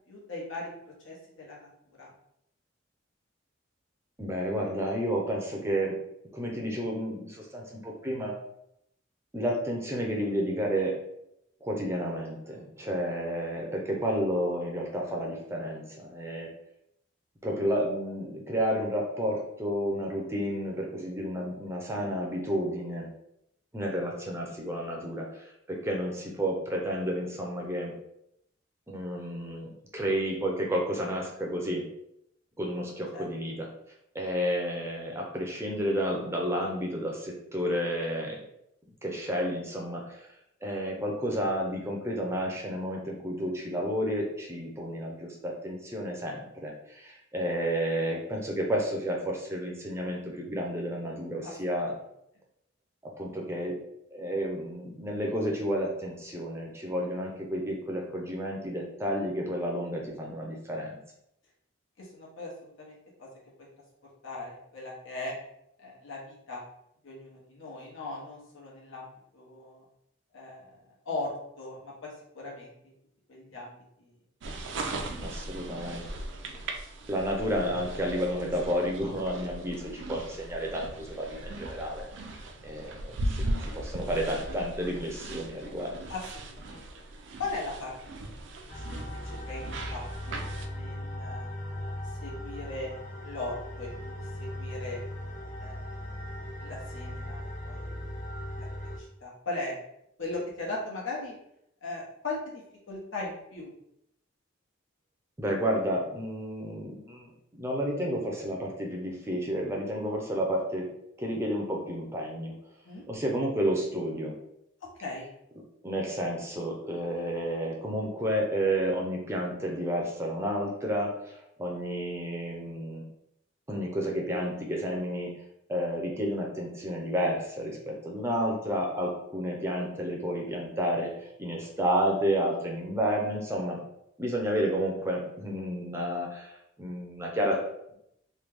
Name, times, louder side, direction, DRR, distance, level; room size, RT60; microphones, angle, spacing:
voice 1, 0.1-0.7 1.0-2.1 12.9-13.0 33.1-33.3 51.4-51.5 62.0-63.3 64.2-65.3 65.8-66.6 67.0-69.8 70.3-70.6 71.0-72.9 73.3-74.2 75.7-75.9 76.5-76.7 86.1-86.8 87.4-87.9 88.7-92.9 93.2-94.1 94.4-95.0 95.6-95.8 96.6-97.9 98.6-99.8 100.2-101.3 101.8-102.6 102.9-103.7 112.8-113.0 114.8-115.3, left 2 dB, 85° left, -4 dB, 1.1 m, -39 dB
voice 2, 4.2-6.0 6.3-8.3 9.3-11.0 11.6-16.5 17.4-23.1 23.7-27.9 28.9-31.8 32.6-33.7 34.1-38.4 39.0-40.3 40.6-51.9 53.0-53.8 54.1-61.0 75.2-76.0 77.1-82.0 82.6-83.5 83.7-85.9 105.4-107.3 107.6-110.9 111.2-112.5 113.1-114.3 115.8-123.0 123.7-125.3 125.7-133.8 134.2-137.6, equal, 15° right, -1 dB, 0.5 m, -31 dB
sound 1, 74.4-90.7, right 1 dB, 65° right, 0.4 m, -38 dB
sound 2, 88.7-99.0, left 1 dB, 40° left, 0.5 m, -38 dB
3.1 x 2.2 x 3.4 m, 0.77 s
head